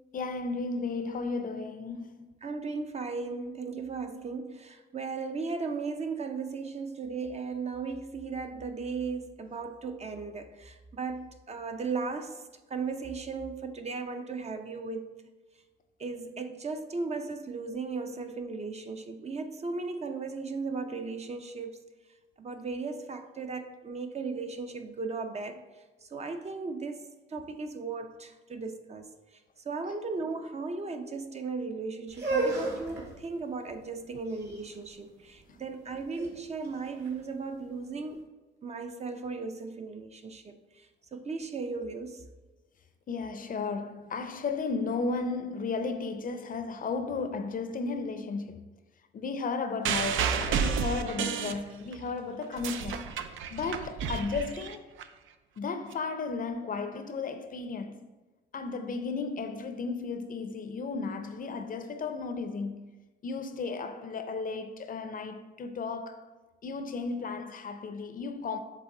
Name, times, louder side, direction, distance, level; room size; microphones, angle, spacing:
voice 1, 0.1-2.3 35.5-35.6 43.1-48.7 49.1-53.1 53.5-54.8 55.6-58.1 58.5-62.9 63.2-66.2 66.6-68.6, left 4 dB, 45° left, 0.5 m, -34 dB
voice 2, 2.4-12.4 12.7-15.1 16.0-21.9 22.4-25.6 26.0-29.4 29.6-38.2 38.6-42.2, right 4 dB, 35° right, 0.5 m, -36 dB
sound 1, 32.1-38.0, right 2 dB, 60° right, 1.9 m, -35 dB
sound 2, 49.8-52.1 52.4-55.0 55.9-56.0, right 7 dB, 80° right, 0.5 m, -31 dB
7.4 x 3.5 x 3.8 m
cardioid pair, 90°, 20 cm